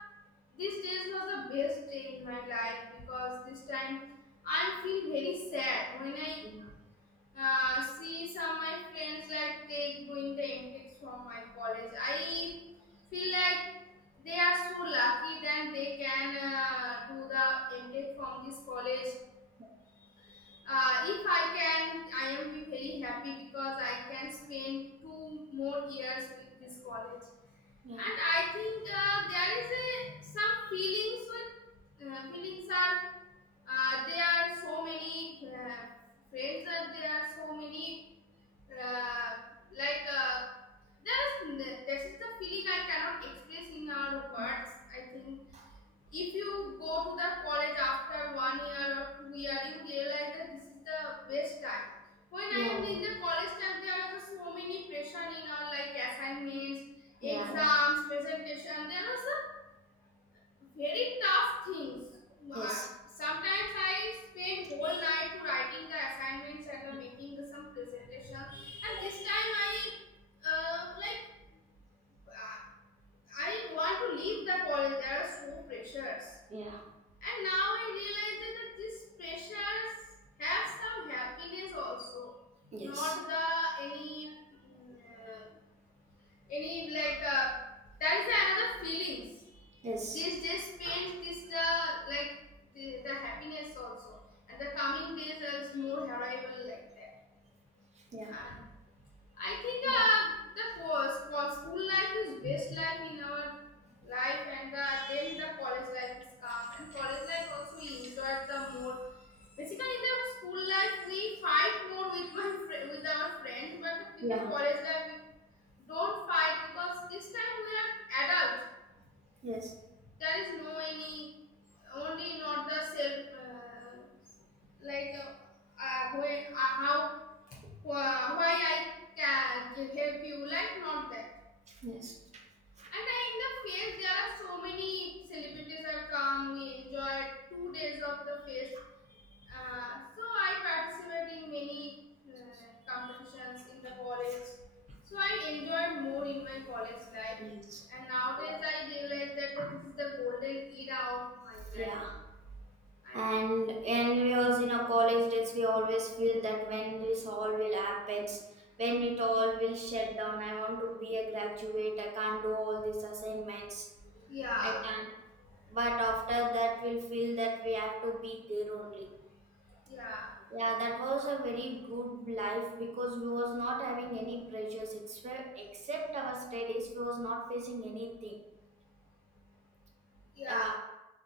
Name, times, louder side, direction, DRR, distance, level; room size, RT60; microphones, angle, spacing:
voice 1, 0.5-2.8 3.1-4.0 4.4-6.4 7.3-12.5 13.1-13.6 14.2-19.1 20.3-27.2 28.0-31.4 32.0-33.0 33.7-35.8 36.3-37.9 38.7-39.3 39.7-40.4 41.0-44.6 44.9-45.3 46.1-50.5 50.9-51.8 52.3-56.8 57.2-59.4 60.8-62.0 62.4-62.8 63.2-70.0 70.4-71.2 72.3-72.6 73.3-76.3 77.2-78.9 79.2-79.9 80.4-82.3 82.8-84.3 84.6-85.5 86.5-87.5 88.0-89.2 90.1-92.3 92.7-94.1 94.5-97.1 98.3-98.6 99.4-103.5 104.0-106.1 106.4-109.0 109.6-115.1 115.9-118.5 120.2-121.3 121.8-124.0 124.8-125.3 125.8-127.1 127.8-128.8 129.2-131.2 132.9-138.7 139.5-141.9 142.3-143.0 143.3-144.5 145.1-147.4 147.9-151.9 153.0-153.2 159.9-160.0 164.3-164.8 169.9-170.3 180.4-180.7, left 2 dB, 60° left, -3 dB, 0.6 m, -35 dB
voice 2, 52.5-53.0 57.2-57.7 62.5-62.9 69.0-69.1 76.5-76.8 82.7-83.2 87.0-87.1 89.8-90.2 90.8-91.1 98.1-98.4 99.8-100.0 106.5-106.7 106.9-107.0 108.0-108.1 114.2-114.5 119.4-119.7 127.6-127.7 131.7-132.4 132.8-132.9 138.7-138.8 142.5-142.6 143.0-143.2 144.3-144.4 147.4-147.8 149.6-149.7 151.7-152.2 153.1-163.9 164.6-165.1 165.7-169.1 170.5-178.4 180.5-180.7, right 1 dB, 45° right, 0 dB, 0.7 m, -34 dB
2.4 x 2.1 x 3.8 m, 0.93 s
cardioid pair, 80°, 16 cm